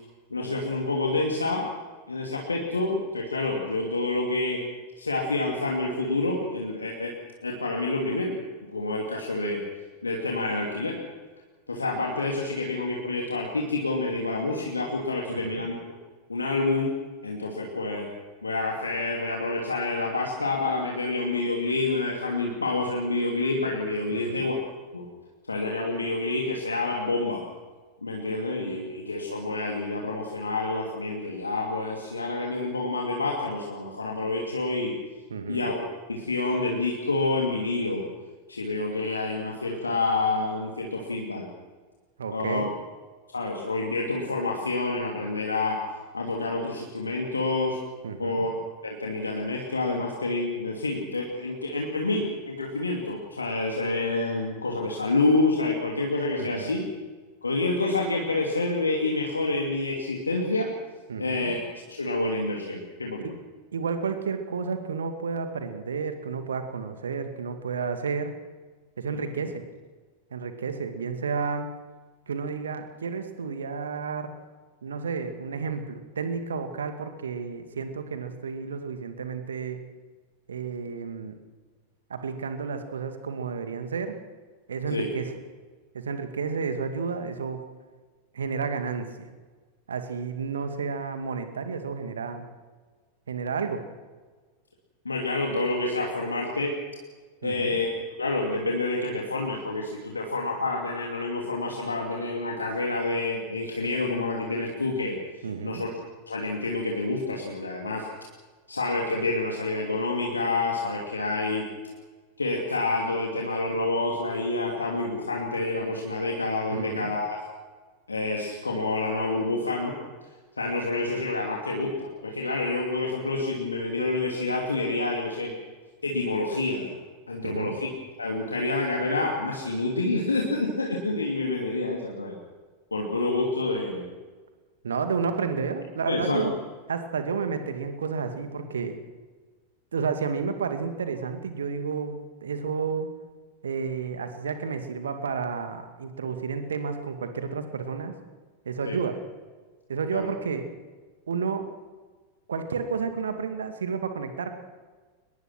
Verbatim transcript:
no se hace un poco tensa en ese aspecto, pues claro, yo todo lo que sea afianzar el futuro es, es para mí lo primero, como es el caso de, del tema del alquiler. Entonces, aparte de eso, sí que tengo mi proyecto artístico, me dedico a la música, justo ahora estoy terminando un álbum, entonces pues voy a hacer, voy a aprovechar la pasta para meterle un videoclip, voy a dejar mil pavos en un videoclip para que el videoclip tenga, o sea, llegar un videoclip que sea la bomba, ¿me entiendes? Y, y que eso pues ayude a promocionar el lanzamiento. Ya pues si ahora tengo un poco más de pasta, pues a lo mejor aprovecho y, uh-huh. y hago edición del disco en vinilo, si veo que hay una cierta, un cierto feedback. Okay. O, ¿sabes? O invierto en formación, en aprender a, a tocar otros instrumentos, uh-huh. o en técnicas de mezcla, de mastering, es decir, en, en, en mí, en crecimiento, o sea, es, eh, cosas de salud, o sea, cualquier cosa que sea así, cualquier cosa que preserve y mejore mi existencia, uh-huh. eh, es una buena inversión. Qué bueno. Igual cualquier cosa que uno pueda aprender, que uno pueda conocer, que uno pueda hacer, eso enriquece, enriquece, bien sea que uno diga, quiero estudiar, no sé, un ejemplo, técnica vocal porque siento que no estoy lo suficientemente eh, aplicando las cosas como deberían ser, eso enriquece, sí. eso enriquece, eso ayuda, eso genera ganancia, así no sea monetaria, eso genera, genera algo. Bueno, claro, todo lo que sea formarte, eh, claro, depende de que te formes, porque si tú te formas para tener, no mismo formarse para tener una carrera de, de ingeniero como la que tienes tú, que uh-huh. nosotros, o sea, que entiendo que te gusta, sino que además sabes que tiene una salida económica, sabes que hay, que está todo el tema de los robots, ahí está muy interesante, la próxima década, dos décadas, es como la nueva burbuja, ¿no? O sea, no solo eso, sino que además te gusta. Porque claro, yo por ejemplo, si me metí a la universidad, estudiaría, yo sé, etimología, antropología. Buscaría la carrera más inútil y me metería a esa carrera. Por puro gusto de... No, de uno aprender. La verdad, hasta yo me metería en cosas así porque, o sea, si a mí me parece interesante y yo digo, eso, eh, así sea que me sirva para introducir en temas con cualquier otras personas, eso ayuda. Eso ayuda porque uno... Cualquier cosa que uno aprenda sirve para conectar.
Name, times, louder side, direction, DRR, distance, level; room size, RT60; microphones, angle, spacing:
voice 1, 0.3-1.7 2.1-4.6 5.0-7.1 7.4-8.4 8.7-9.6 10.0-11.0 11.7-15.8 16.3-16.9 17.2-18.1 18.4-24.5 24.9-25.1 25.5-27.4 28.0-34.9 35.5-35.8 36.1-38.1 38.5-41.5 42.3-42.7 43.3-45.8 46.1-47.8 48.2-48.5 48.8-56.8 57.4-60.7 61.2-61.6 61.9-63.3 69.1-69.2 84.9-85.1 95.0-96.8 97.4-97.9 98.2-105.2 105.6-105.9 106.3-108.1 108.7-111.6 112.4-117.4 118.1-119.9 120.6-125.5 126.0-127.0 127.3-127.9 128.2-132.4 132.9-134.0 136.1-136.4 148.9-149.0 150.1-150.3, left 2 dB, 80° left, -1 dB, 2.9 m, -28 dB
voice 2, 15.3-15.6 24.1-24.4 35.3-35.7 42.2-42.7 48.0-48.5 56.4-56.8 61.1-61.5 63.2-63.3 63.7-68.3 69.0-69.7 70.3-71.7 72.3-74.3 74.8-79.8 80.5-81.3 82.1-84.1 84.7-85.3 85.9-87.6 88.3-89.3 89.9-92.5 93.3-93.8 97.4-97.8 105.4-105.8 116.7-117.1 127.4-127.8 134.8-136.5 136.9-139.0 139.9-143.1 143.6-148.1 148.7-149.1 149.9-150.7 151.3-151.6 152.5-154.6, right 5 dB, 70° right, 8 dB, 2.3 m, -31 dB
23.5 x 20.5 x 6.2 m, 1.4 s
figure-of-eight pair, 90°, 0 cm